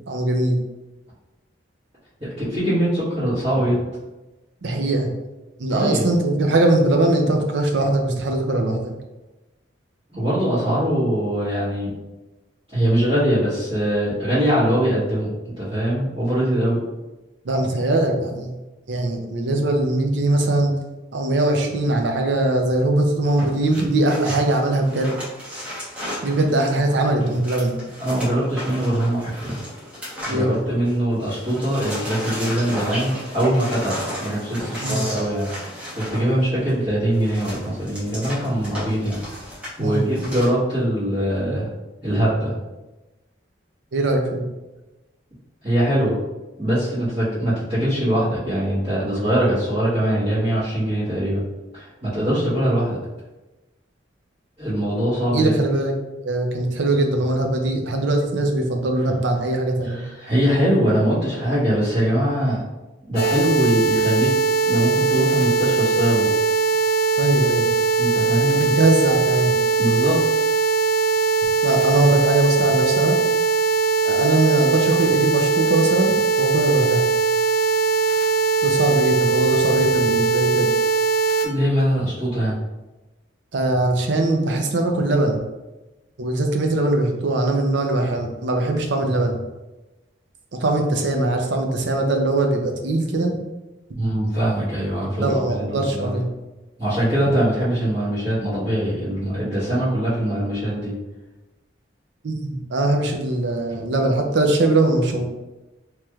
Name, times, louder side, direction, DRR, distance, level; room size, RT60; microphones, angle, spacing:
voice 1, 0.1-0.6 4.6-5.1 5.6-8.9 17.4-18.5 18.9-20.7 21.1-25.1 26.2-27.8 30.3-30.5 34.8-35.0 39.8-40.1 43.9-44.4 55.3-55.9 56.2-60.0 67.2-67.7 68.5-69.6 71.6-73.2 74.0-77.0 78.6-80.7 83.5-85.4 86.2-89.4 90.5-93.3 95.2-96.3 102.2-105.2, right 2 dB, 70° right, 3 dB, 0.5 m, -21 dB
voice 2, 2.2-3.8 5.7-6.0 10.1-11.9 12.7-15.3 15.6-16.8 28.0-29.6 30.3-35.5 35.9-39.2 39.5-41.7 42.0-42.5 45.6-46.1 46.6-51.4 51.7-53.0 54.6-55.5 59.8-62.6 63.1-64.3 64.6-66.3 68.0-68.7 69.8-70.2 81.4-82.5 93.9-96.2 96.8-100.9, right 1 dB, 30° right, -17 dB, 1.5 m, -22 dB
sound 1, 23.2-30.9 31.2-40.5, equal, 5° right, 0.9 m, -34 dB
sound 2, 63.2-81.5, right 5 dB, 55° left, 0.4 m, -20 dB
3.1 x 3.0 x 2.3 m, 1.1 s
head